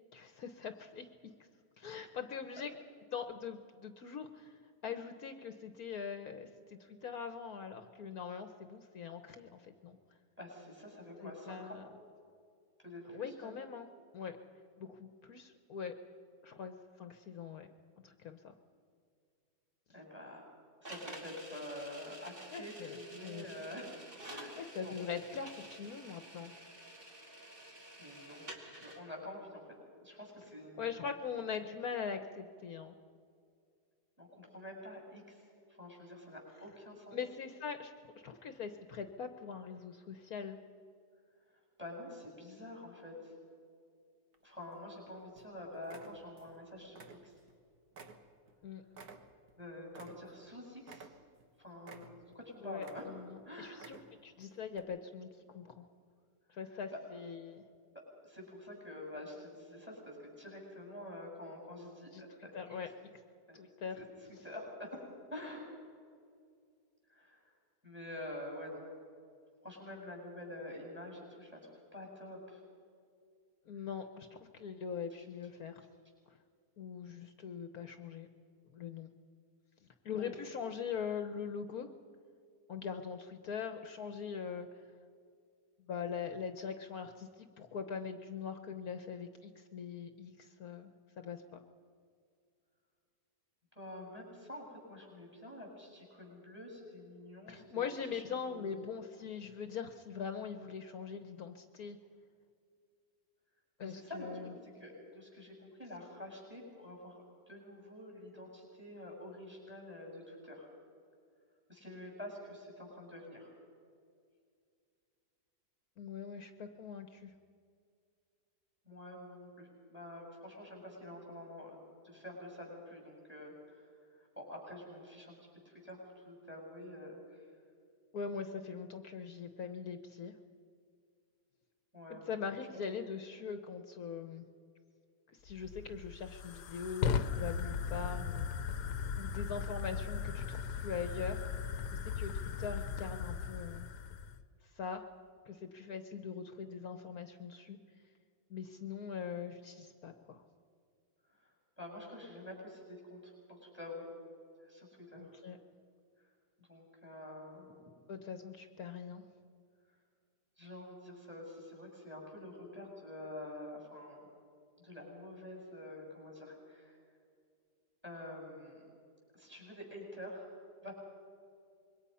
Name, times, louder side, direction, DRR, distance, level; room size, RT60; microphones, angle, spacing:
voice 1, 0.1-1.3 1.8-2.8 3.1-10.0 11.2-11.9 13.1-13.9 14.1-14.4 14.8-15.9 16.4-17.7 18.0-18.5 22.5-23.0 23.2-23.5 24.6-26.5 30.8-33.0 37.1-37.9 38.2-40.6 48.6-48.8 52.6-55.3 55.5-55.8 56.6-57.6 62.1-62.2 62.5-62.9 63.5-64.0 73.7-75.8 76.8-78.3 78.7-79.1 80.0-81.9 82.7-84.7 85.9-90.9 91.2-91.4 97.5-102.0 103.8-104.5 116.0-117.3 128.1-130.3 132.1-134.4 135.3-138.5 139.2-141.4 142.2-143.9 144.7-145.0 145.5-147.8 148.5-150.4 155.1-155.6 158.1-159.2, left 6 dB, 65° left, 7 dB, 1.5 m, -42 dB
voice 2, 10.4-11.8 12.8-13.6 19.9-25.0 28.0-29.6 30.0-30.8 34.2-35.4 35.8-37.2 41.8-43.3 44.4-47.3 49.6-51.1 51.6-53.1 53.4-53.9 56.5-57.0 57.9-62.8 63.5-63.6 63.9-64.1 64.4-65.0 65.3-65.7 67.1-67.4 67.8-68.8 69.6-72.6 80.1-80.3 93.7-98.9 103.8-104.3 104.6-110.7 111.7-113.5 118.8-123.8 124.2-125.4 125.6-127.4 131.9-132.3 151.4-154.1 154.6-155.3 156.6-157.7 160.6-164.3 164.8-167.0 168.0-168.9 169.3-170.5 170.8-170.9, left 1 dB, 5° right, 0 dB, 7.3 m, -48 dB
sound 1, 20.8-29.0, right 1 dB, 35° right, 2.9 m, -51 dB
sound 2, 44.3-45.0 45.4-45.5 45.8-46.6 46.9-47.6 47.9-50.5 50.8-51.5 51.8-52.4 52.7-53.3 53.7-54.3 54.7-54.8, right 4 dB, 70° right, 1.9 m, -54 dB
Fire, 135.5-144.4, left 6 dB, 85° left, 1.4 m, -37 dB
26.0 x 23.0 x 5.7 m, 2.3 s
omnidirectional pair, 1.7 m